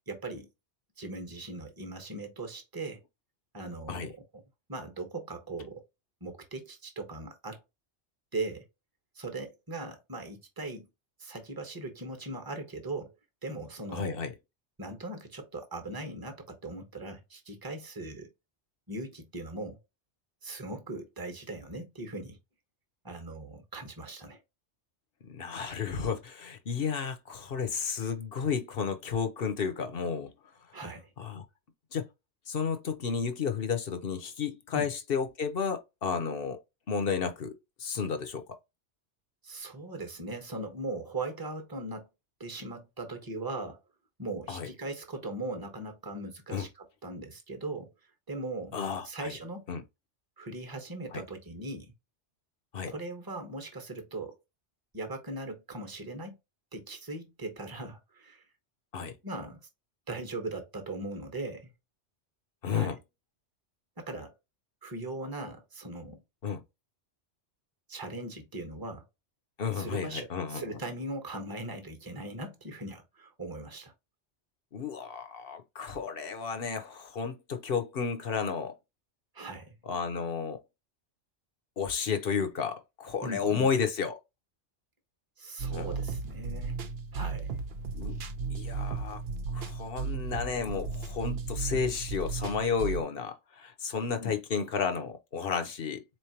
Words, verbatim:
やっぱり自分自身の戒めとして、あの、はい。まあ、どこかこう、目的地とかがあって、それが、まあ、行きたい先走る気持ちもあるけど、でもその、はいはい。なんとなくちょっと危ないなとかって思ったら、引き返す勇気っていうのもすごく大事だよねっていう風に、あの、感じましたね。なるほど。いや、これすごいこの教訓というか、もう、はい。ああ、じゃ、その時に雪が降り出した時に引きうん。返しておけば、あの、問題なく済んだでしょうか？そうですね。その、もうホワイトアウトになってしまった時は、もう引はい。き返すこともなかなか難うん。しかったんですけど、でも、ああ、はい。最初のうん。降り始めたはい。時に、はい。これはもしかするとやばくなるかもしれないって気づいてたら、はい。まあ、大丈夫だったと思うので、はい。うん。だから、不要なそのうん。チャレンジっていうのは、うん、はいはい。する場所うんうんうん。するタイミングを考えないといけないなっていうふうには思いました。うわ、これはね、ほんと教訓からの、はい。あの、教えというか、これ重うんうん。いですよ。うん。そうですね。はい。ういや、こんなね、もうほんと生死をさまようような、そんなうん。体験からのお話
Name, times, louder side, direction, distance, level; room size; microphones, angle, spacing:
voice 1, 0.1-0.5 1.0-3.0 3.5-4.4 4.7-5.8 6.2-7.6 8.3-8.7 9.1-10.9 11.2-13.1 13.4-14.2 14.8-18.3 18.9-19.8 20.4-22.4 23.0-24.4 30.7-31.1 34.7-34.9 39.4-42.1 42.4-43.8 44.2-47.9 48.3-48.8 49.0-49.7 50.4-51.9 52.9-54.3 54.9-56.4 56.7-58.4 59.2-59.7 60.1-61.7 62.7-62.9 64.0-64.3 64.8-66.2 67.9-69.1 69.7-73.9 79.3-79.8 83.2-83.7 85.4-86.8 87.1-87.6 94.2-94.3, right 2 dB, 20° right, 1.0 m, -39 dB
voice 2, 13.9-14.3 25.2-30.3 31.2-31.4 31.9-32.1 32.5-36.6 36.9-37.5 37.8-38.6 44.5-44.7 46.5-46.7 48.7-49.3 49.7-49.8 51.1-51.2 52.7-52.9 58.9-59.2 62.6-63.0 66.4-66.6 69.6-70.6 74.7-78.7 79.9-80.6 81.8-84.2 85.7-86.0 87.9-88.2 88.5-89.2 89.5-96.0, left 6 dB, 55° left, 1.0 m, -32 dB
sound 1, 85.6-93.0, right 4 dB, 60° right, 0.9 m, -35 dB
4.2 x 3.2 x 2.8 m
omnidirectional pair, 1.2 m